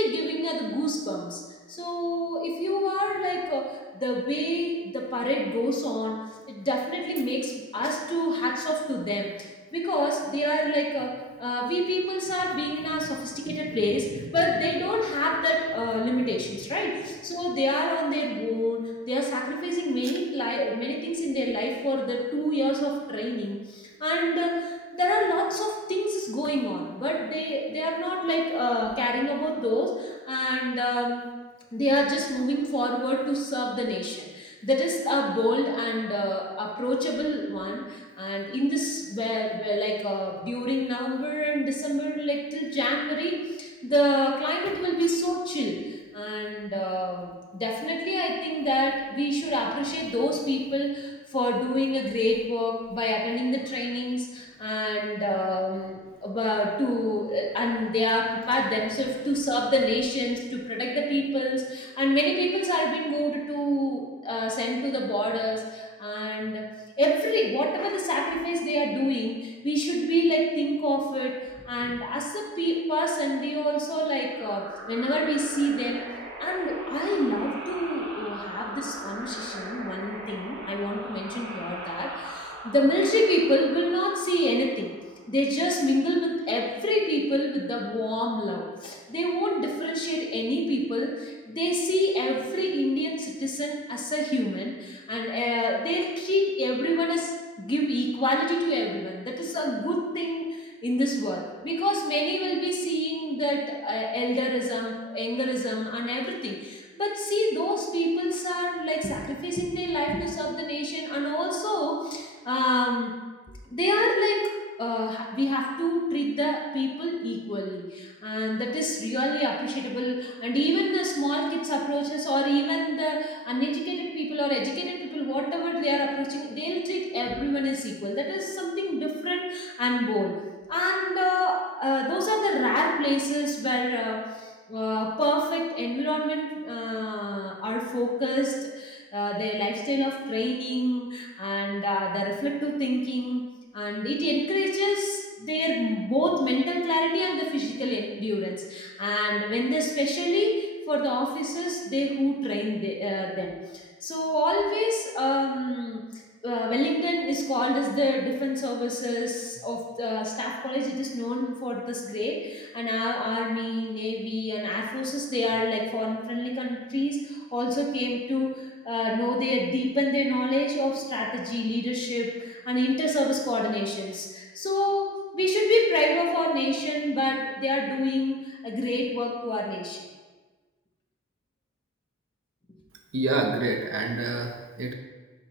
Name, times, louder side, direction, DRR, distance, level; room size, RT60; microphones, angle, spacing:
voice 1, 0.0-1.4 1.7-6.2 6.5-31.2 31.7-66.6 67.0-71.3 71.7-76.0 76.4-84.9 85.3-113.1 113.7-114.5 114.8-130.3 130.7-143.4 143.7-156.0 156.4-180.0, equal, 25° left, -2 dB, 1.0 m, -27 dB
sound 1, 74.3-85.6, right 1 dB, 60° right, 1.4 m, -40 dB
voice 2, 183.1-184.9, right 2 dB, 90° right, 3 dB, 0.7 m, -28 dB
11.0 x 4.2 x 3.0 m, 1.3 s
head